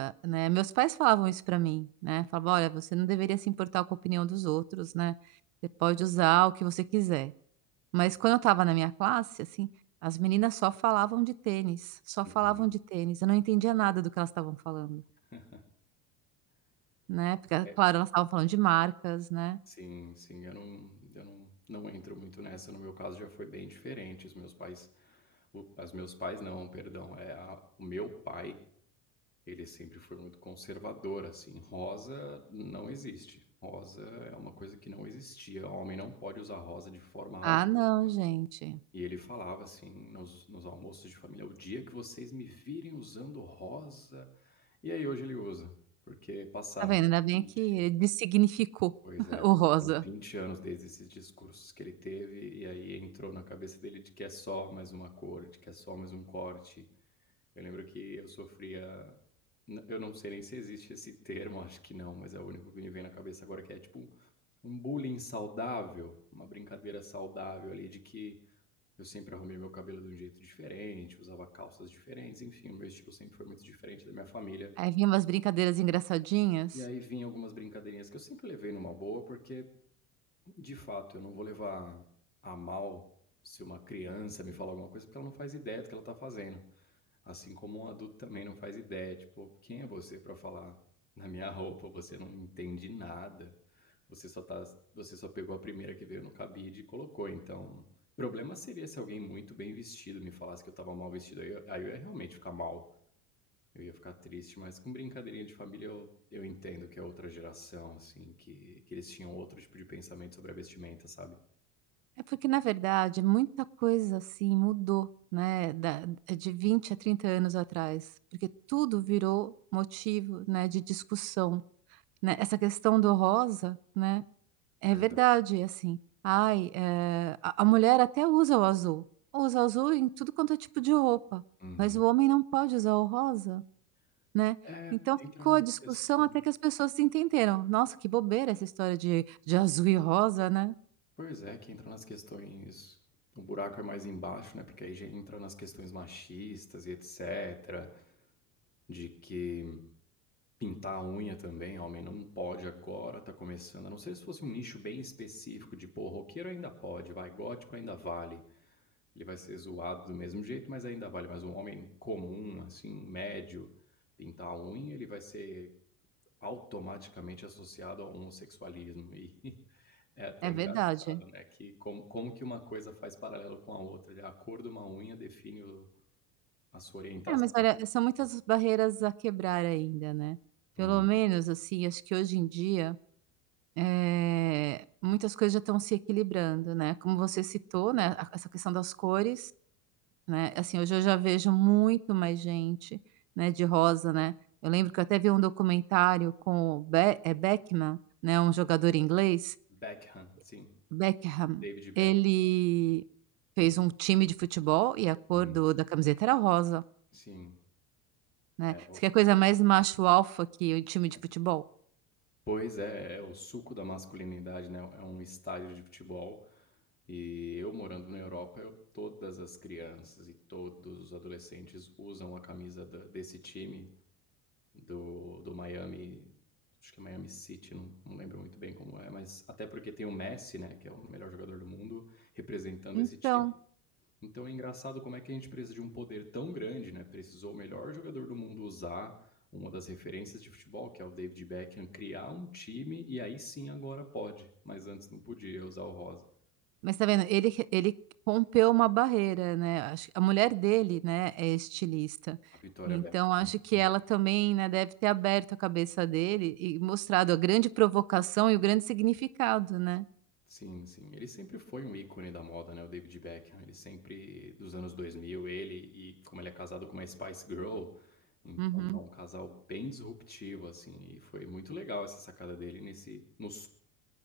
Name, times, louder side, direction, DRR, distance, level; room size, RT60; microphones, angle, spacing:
voice 1, 0.0-5.1 5.8-7.3 7.9-9.2 9.6-9.7 10.0-15.0 17.1-19.6 37.4-38.8 46.8-48.9 49.3-50.0 74.8-76.8 112.3-113.5 113.8-118.0 118.7-121.6 122.2-124.2 124.8-126.0 126.2-129.0 129.3-131.4 131.8-133.6 134.3-134.6 134.9-140.7 170.4-171.2 177.3-180.4 180.8-183.0 183.8-189.5 190.3-193.0 193.4-194.3 194.6-199.5 200.9-201.6 202.0-203.0 203.6-206.8 208.6-211.6 232.9-233.5 246.8-247.9 248.3-252.4 252.9-260.0 268.6-269.0, right 19 dB, 75° right, 16 dB, 0.7 m, -28 dB
voice 2, 12.2-12.7 15.3-15.6 17.6-17.7 19.7-28.6 29.5-38.1 38.9-45.7 46.1-47.0 47.3-47.5 47.7-47.8 49.0-49.4 49.8-56.8 57.6-59.1 59.7-64.3 64.6-68.4 69.0-74.7 76.7-79.7 80.6-82.0 82.4-83.0 83.4-86.6 87.2-90.8 91.2-97.8 98.2-102.8 103.7-111.4 124.9-125.2 131.6-132.0 134.6-136.2 141.2-143.0 143.3-148.1 148.9-149.8 150.6-158.8 159.1-163.7 164.2-165.7 166.4-170.8 171.1-175.9 176.7-177.6 178.2-178.3 180.8-181.1 199.8-200.7 201.6-202.1 205.3-205.6 207.1-207.5 208.7-209.0 212.5-216.7 217.1-223.9 224.7-226.3 226.8-233.4 234.2-239.1 239.5-246.2 252.5-253.1 253.4-253.8 260.5-273.7, left 1 dB, 20° left, 5 dB, 3.2 m, -43 dB
22.0 x 9.3 x 6.1 m, 0.62 s
hypercardioid pair, 85°, 42 cm